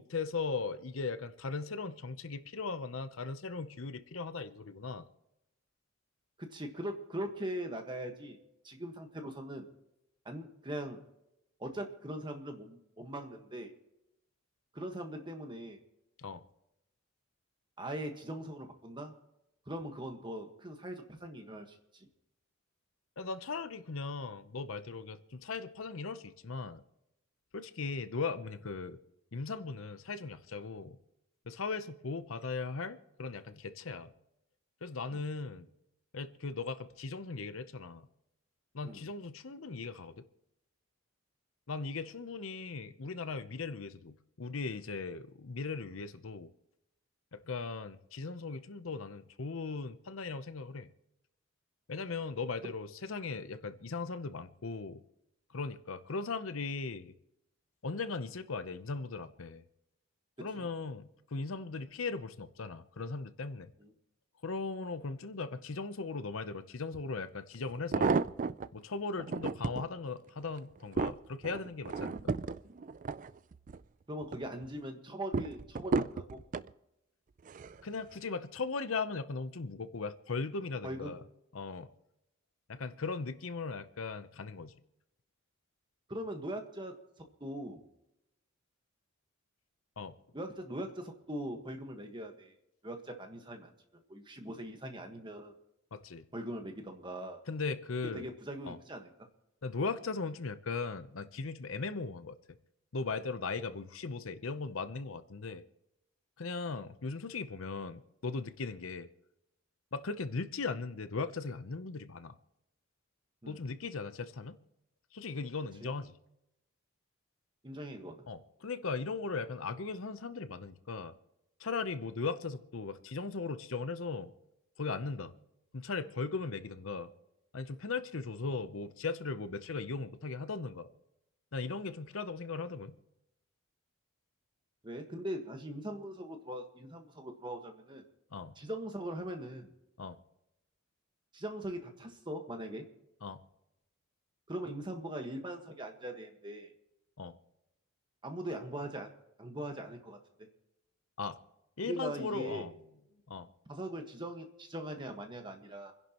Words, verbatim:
못해서 이게 약간 다른 새로운 정책이 필요하거나 다른 새로운 규율이 필요하다 이 소리구나. 그치. 그렇, 그렇게 나가야지 지금 상태로서는 안, 그냥 어차피 그런 사람들 못, 못 막는데 그런 사람들 때문에 어. 아예 지정석으로 바꾼다? 그러면 그건 더 큰 사회적 파장이 일어날 수 있지. 야, 난 차라리 그냥 너 말대로 그냥 좀 사회적 파장이 일어날 수 있지만 솔직히 노아 뭐냐 그 임산부는 사회적 약자고 그 사회에서 보호받아야 할 그런 약간 개체야. 그래서 음, 나는 에, 그 너가 아까 지정석 얘기를 했잖아. 난 음, 지정석 충분히 이해가 가거든. 난 이게 충분히 우리나라의 미래를 위해서도 우리의 이제 미래를 위해서도 약간 지정석이 좀 더 나는 좋은 판단이라고 생각을 해. 왜냐면 너 말대로 세상에 약간 이상한 사람들 많고 그러니까 그런 사람들이 언젠간 있을 거 아니야 임산부들 앞에. 그치. 그러면 그 임산부들이 피해를 볼 수는 없잖아 그런 사람들 때문에. 음, 그러므로 그럼 좀 더 약간 지정석으로 너 말대로 지정석으로 약간 지정을 해서 뭐 처벌을 좀 더 강화하던가 하던가 그렇게 해야 되는 게 맞지 않을까? 그러면 거기 앉으면 처벌이, 처벌이 없다고? 그냥 굳이 막 처벌이라 하면 약간 너무 좀 무겁고 약간 벌금이라든가 벌금? 어 약간 그런 느낌으로 약간 가는 거지. 그러면 노약자석도, 어 노약자, 노약자석도 벌금을 매겨야 돼. 노약자가 아닌 사람이 앉으면. 뭐 육십오 세 이상이 아니면 맞지. 벌금을 매기던가. 근데 그게 되게 그 부작용이 크지 어 않을까? 노약자성은 좀 약간 난 기준이 좀 애매모호한 것 같아. 너 말대로 나이가 뭐 육십오 세 이런 건 맞는 것 같은데 그냥 요즘 솔직히 보면 너도 느끼는 게 막 그렇게 늙지 않는데 노약자석에 앉는 분들이 많아. 너 좀 음, 느끼지 않아 지하철 타면? 솔직히 이건 이거는 그치. 인정하지. 인정해, 이거는. 어 그러니까 이런 거를 약간 악용해서 하는 사람들이 많으니까 차라리 뭐 노약자석도 막 지정석으로 지정을 해서 거기 앉는다. 그럼 차라리 벌금을 매기든가 아니 좀 페널티를 줘서 뭐 지하철을 뭐 며칠간 이용을 못하게 하던가 난 이런 게 좀 필요하다고 생각을 하더군. 왜? 근데 다시 임산부석으로 돌아, 임산부석으로 돌아오자면은, 어, 지정석을 하면은, 어, 지정석이 다 찼어, 만약에. 어, 그러면 임산부가 일반석에 앉아야 되는데, 어. 아무도 양보하지, 않, 양보하지 않을 것 같은데. 아, 우리가 일반적으로, 이게 어, 어, 좌석을 지정, 지정하냐, 마냐가 아니라,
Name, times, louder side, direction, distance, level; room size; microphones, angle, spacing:
voice 1, 0.0-5.1 16.2-16.4 23.2-26.8 27.5-29.0 29.3-31.0 31.5-34.1 34.8-35.7 36.1-38.1 38.7-40.2 41.7-46.5 47.3-50.9 51.9-55.0 55.5-57.1 57.8-59.6 60.4-63.7 64.4-68.2 68.7-72.3 77.8-81.2 81.5-81.9 82.7-84.7 90.0-90.2 95.9-96.3 97.5-98.3 98.6-98.8 99.6-102.4 102.9-105.6 106.4-109.1 109.9-112.4 113.5-114.6 115.1-116.1 118.3-121.1 121.6-124.3 124.8-125.3 125.7-127.1 127.5-130.9 131.5-133.0 138.3-138.6 140.0-140.2 143.2-143.4 147.2-147.4 151.2-151.4 151.8-152.7 153.3-153.5, left 4 dB, 75° left, 0.8 m, -38 dB
voice 2, 6.4-8.4 8.6-9.7 10.2-11.0 11.6-13.7 14.7-15.8 17.8-19.1 19.7-22.1 35.1-35.2 38.8-39.0 60.6-60.7 63.8-63.9 74.1-76.4 80.8-81.2 86.1-87.0 87.4-87.8 90.3-92.5 92.8-93.7 94.1-95.5 96.3-97.4 98.1-99.1 113.4-113.6 115.8-115.9 117.6-118.3 134.8-138.0 138.6-139.7 141.3-142.9 144.5-146.7 148.2-149.1 149.4-150.5 151.8-152.6 153.7-155.9, right 1 dB, 20° right, 1.4 m, -41 dB
sound 1, 66.9-67.0 67.7-68.7 69.2-69.9 70.4-73.8 74.2-74.7 75.3-76.7 77.5-77.8 78.1-78.2, right 4 dB, 40° right, 0.4 m, -33 dB
28.5 x 11.0 x 3.0 m
head